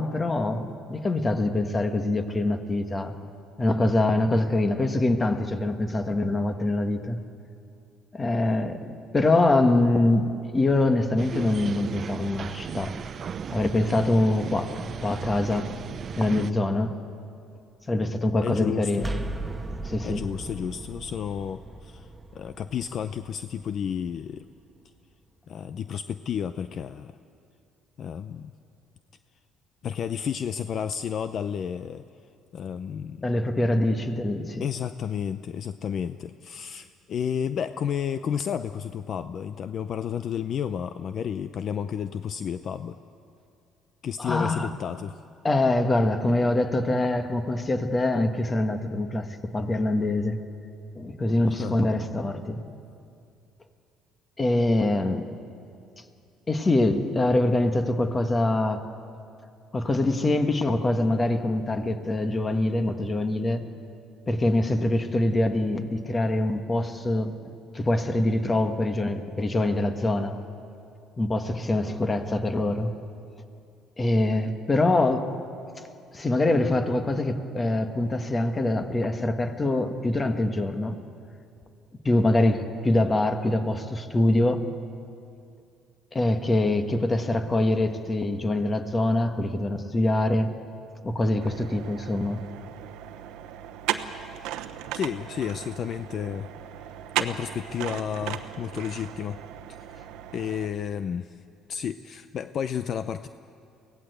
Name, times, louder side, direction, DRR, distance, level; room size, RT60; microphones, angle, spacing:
voice 1, 0.0-3.1 3.6-7.2 8.1-13.0 13.5-15.7 16.2-17.0 17.9-19.1 19.8-20.2 33.2-34.6 44.2-44.7 45.4-50.4 50.9-52.6 54.4-55.3 56.5-58.8 59.7-63.6 64.3-70.4 71.2-72.9 74.0-75.3 76.1-81.0 82.0-84.7 86.1-90.5 91.0-92.4, left 2 dB, 20° left, 7 dB, 1.5 m, -24 dB
sound 1, 11.2-16.5, right 7 dB, 45° right, 0.5 m, -36 dB
voice 2, 18.4-19.1 20.0-24.4 25.5-27.1 28.0-28.5 29.8-32.0 32.5-33.2 34.6-43.0 44.0-45.2 51.6-51.8 94.9-96.5 96.9-99.4 99.9-100.0 100.3-101.3 101.7-103.3, left 8 dB, 50° left, 11 dB, 0.5 m, -31 dB
sound 2, 19.0-24.7, right 2 dB, 15° right, 1.4 m, -37 dB
sound 3, 91.4-100.7, right 11 dB, 85° right, 1.0 m, -36 dB
24.0 x 17.5 x 8.0 m, 2.5 s
cardioid pair, 110°, 0 cm